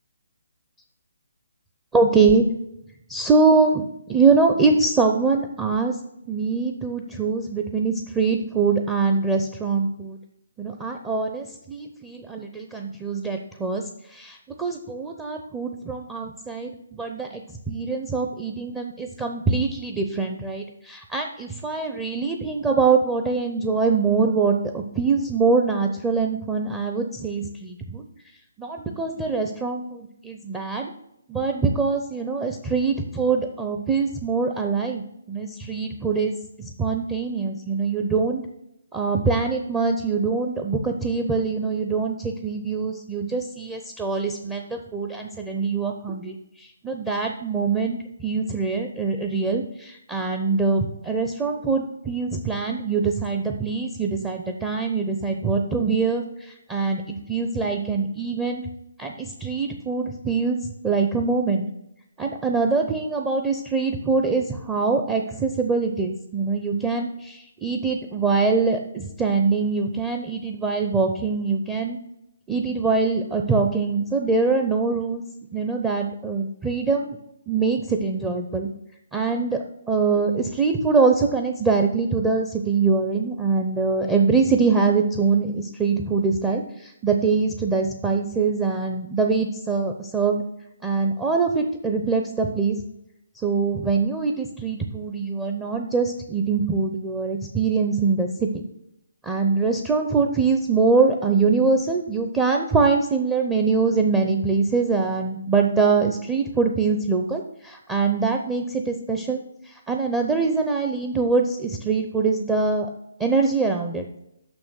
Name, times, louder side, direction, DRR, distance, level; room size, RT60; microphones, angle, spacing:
voice 1, 1.9-2.5 3.1-6.0 6.3-10.2 10.6-13.8 14.1-28.1 28.6-30.9 31.3-38.4 38.9-58.7 59.0-60.6 60.8-61.7 62.2-72.0 72.5-75.2 75.5-77.2 77.5-78.7 79.1-79.6 79.9-90.4 90.8-92.8 93.4-98.6 99.2-109.4 109.6-112.9 113.2-114.1, right 4 dB, 15° right, 2 dB, 0.7 m, -23 dB
6.3 x 6.1 x 6.4 m, 0.80 s
figure-of-eight pair, 145°, 0 cm